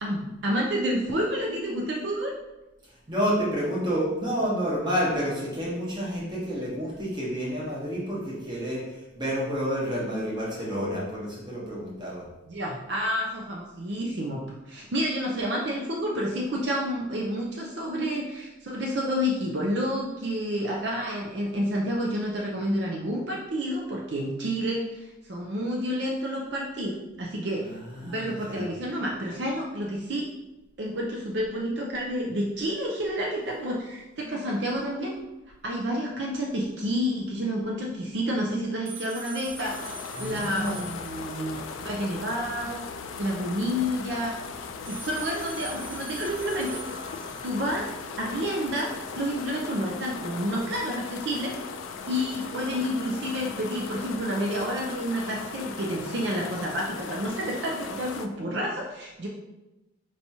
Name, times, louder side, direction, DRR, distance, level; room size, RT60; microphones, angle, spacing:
voice 1, 0.0-2.3 12.5-27.7 28.0-30.3 30.8-35.1 35.6-39.8 40.2-42.8 43.2-44.3 44.9-46.8 47.2-47.9 48.2-51.5 52.1-59.3, equal, 60° right, -2 dB, 0.5 m, -29 dB
voice 2, 2.8-12.2 27.6-28.6 40.1-40.8, equal, 20° right, -6 dB, 1.0 m, -29 dB
sound 1, 38.9-41.7 44.9-47.9, right 3 dB, 90° right, 0.9 m, -43 dB
sound 2, 39.6-58.3, left 5 dB, 90° left, 0.3 m, -38 dB
4.6 x 2.9 x 2.8 m, 1.0 s
head